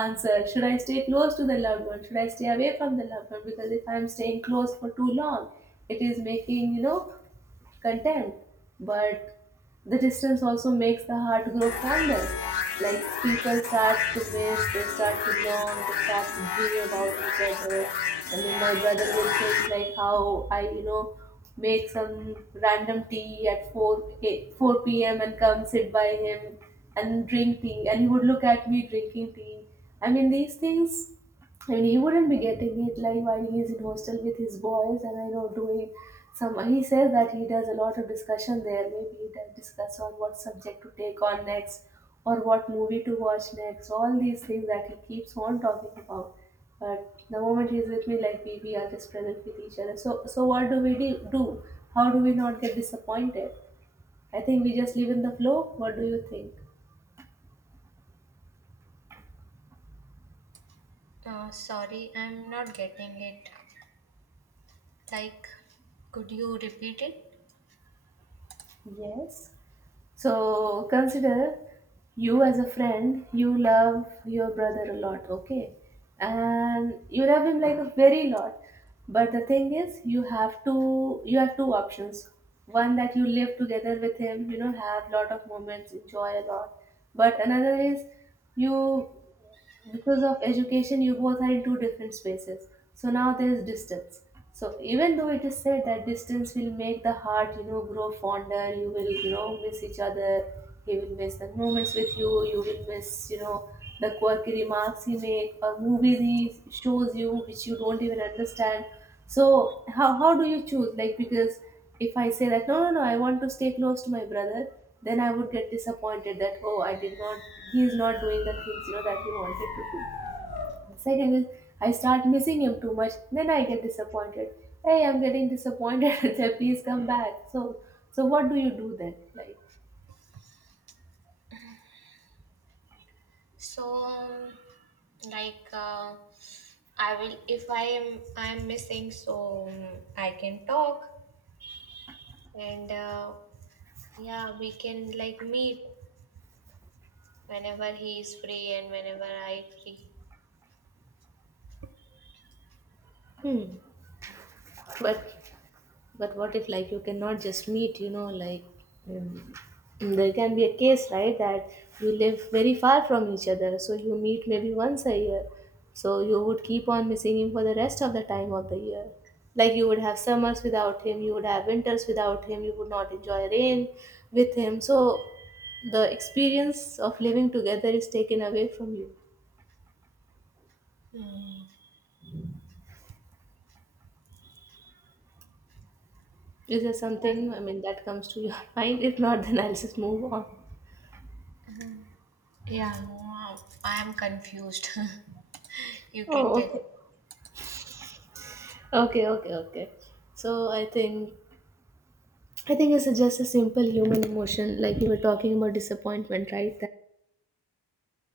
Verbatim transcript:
answer. Should I stay close to the loved one? Should I stay away from the loved one? Because if I'm staying close for too long, it is making, you know, content. But the distance also makes the heart grow fonder. Like people start to miss, they start to long, they start to dream about each other. I mean, my brother will think like how I, you know, make some random tea at four, eight, four p m and come sit by him and drink tea, and he would look at me drinking tea. I mean, these things, I mean, he wouldn't be getting it like while he's in hostel with his boys and I know doing some. He says that he does a lot of discussion there. Maybe he does discuss on what subject to take on next or what movie to watch next. All these things that he keeps on talking about. But the moment he's with me, like we, we are just present with each other. So, so what do we do? do? How do we not get disappointed? I think we just live in the flow. What do you think? Uh, sorry, I'm not getting it. Like, could you repeat it? Yes. So consider you as a friend, you love your brother a lot, okay? And you love him like a very lot. But the thing is, you have to you have two options. One that you live together with him, you know, have lot of moments, enjoy a lot. But another is you, because of education, you both are in two different spaces, so now there is distance. So even though it is said that distance will make the heart, you know, grow fonder, you will, you know, miss each other, he will miss the moments with you, you will miss, you know, the quirky remarks he make or movies he shows you which you don't even understand. So how, how do you choose? Like, because if I say that no no no I want to stay close to my brother, then I would get disappointed that, oh, I did not, he is not doing the things, you know, that he wanted to do. Second is I start missing him too much, then I get disappointed. Hey, I'm getting disappointed. Please come back. So so what do you do then? Like, So, um, like, uh, I will, if I am, I am missing, so um, I can talk, and uh, yeah, we can like meet whenever he is free and whenever I free. hmm. But but what if like you cannot just meet, you know, like um, there can be a case, right, that you live very far from each other, so you meet maybe once a year. So you would keep on missing him for the rest of the time of the year. Like you would have summers without him, you would have winters without him, you would not enjoy rain with him. So the experience of living together is taken away from you. Hmm. Is there something, I mean, that comes to your mind? If not, then I'll just move on. Yeah, no, I am confused. You can Oh, tell. okay. Okay, okay, okay. So I think I think it's just a simple human emotion, like we were talking about disappointment, right? That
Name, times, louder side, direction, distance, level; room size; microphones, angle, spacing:
voice 1, 0.0-5.5 5.9-7.1 7.8-8.4 8.8-9.2 9.9-12.4 12.8-17.9 18.3-21.1 21.6-26.6 27.0-29.6 30.0-30.9 31.6-36.1 36.4-39.5 39.8-41.7 42.3-46.3 46.8-51.6 51.9-53.5 54.3-56.5 59.1-59.2 68.9-69.3 70.2-71.6 72.2-75.7 76.2-78.6 79.1-82.2 82.7-86.7 87.1-88.0 88.6-89.1 89.9-92.6 93.0-94.1 94.6-100.5 100.9-108.9 109.3-111.6 112.0-114.7 115.0-117.4 117.7-120.0 121.1-121.5 121.8-124.5 124.8-127.8 128.2-129.5 153.4-153.8 154.2-154.5 154.8-155.3 156.2-158.6 159.1-159.7 160.0-165.5 166.0-169.1 169.6-179.1 181.4-181.6 182.2-182.6 186.7-190.5 196.3-196.8 197.6-199.9 200.4-201.3 202.7-206.9, right 2 dB, 5° right, 0.5 m, -27 dB
sound 1, 11.6-19.7, left 8 dB, 85° left, 0.8 m, -30 dB
voice 2, 61.2-63.8 65.1-65.6 66.1-67.2 89.7-89.8 107.7-107.9 129.3-129.8 130.4-130.5 131.5-132.2 133.6-134.8 135.2-141.1 141.6-143.4 144.2-145.8 147.5-150.0 152.2-152.4 154.3-154.4 181.1-181.7 187.2-187.3 191.7-192.1 192.7-196.8, right 6 dB, 65° right, 1.0 m, -34 dB
sound 2, 116.4-120.8, left 4 dB, 70° left, 1.7 m, -39 dB
13.0 x 10.5 x 5.8 m
wide cardioid pair, 95°, 40 cm